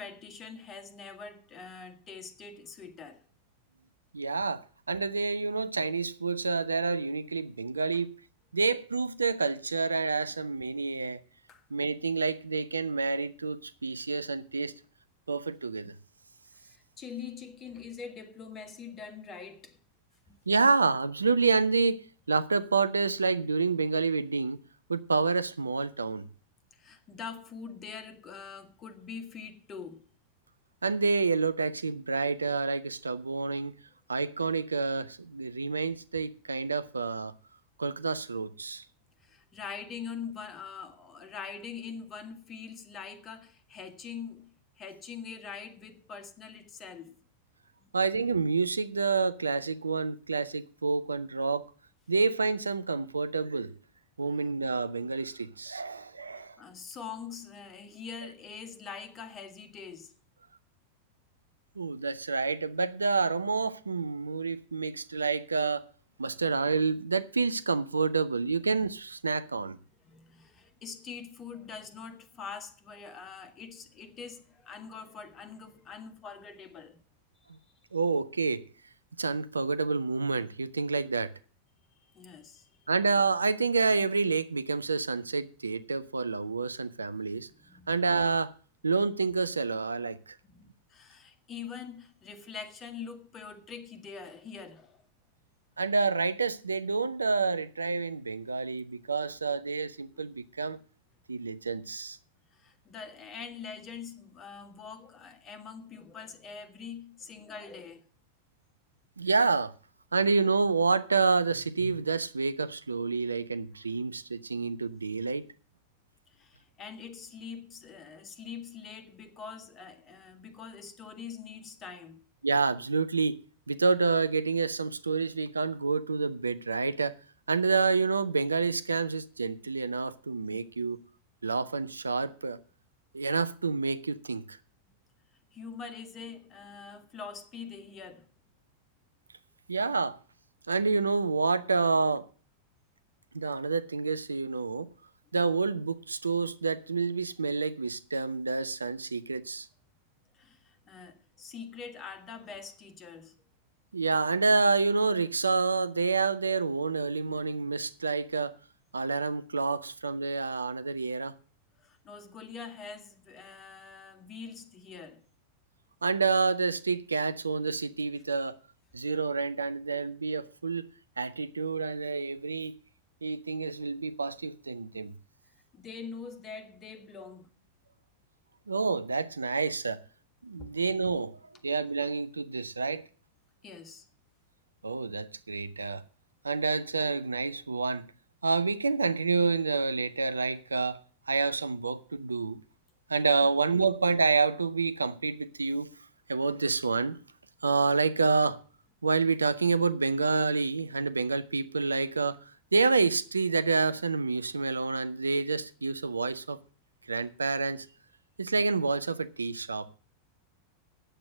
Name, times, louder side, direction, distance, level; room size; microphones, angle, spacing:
voice 1, 0.0-3.2 7.9-8.0 10.2-10.4 11.5-11.7 16.6-19.8 20.3-20.4 26.7-30.1 39.2-47.2 56.3-60.1 70.0-77.0 82.1-82.8 87.5-87.9 90.5-95.0 102.5-108.1 111.5-111.6 116.3-122.2 135.5-138.3 150.3-153.4 161.8-165.2 175.7-177.5 180.6-180.7 183.6-184.1 193.4-193.6, left 6 dB, 25° left, 1.6 m, -44 dB
voice 2, 4.1-8.1 8.5-11.2 11.7-14.7 15.3-15.9 20.5-22.0 22.3-24.6 24.9-26.3 30.8-33.7 34.1-37.3 37.8-38.8 47.9-51.6 52.1-53.7 54.2-56.6 61.8-65.9 66.2-69.8 77.9-78.6 79.2-81.3 82.9-87.5 87.9-88.5 88.8-90.2 95.8-100.8 101.3-102.2 109.2-109.7 110.1-115.5 122.4-123.4 123.7-127.2 127.5-131.0 131.4-132.6 133.1-134.6 139.7-140.2 140.7-142.3 143.3-144.9 145.3-149.7 153.9-158.5 158.9-161.3 166.0-168.6 168.9-170.9 171.2-172.7 173.2-175.1 178.7-180.0 180.4-181.4 181.6-183.1 184.8-186.0 186.4-188.1 188.4-191.0 191.3-192.6 193.1-195.9 196.3-197.2 197.6-198.6 199.0-206.6 207.1-207.9 208.4-210.0, right 4 dB, 75° right, 0.5 m, -28 dB
8.9 x 7.7 x 7.7 m
figure-of-eight pair, 90°, 0 cm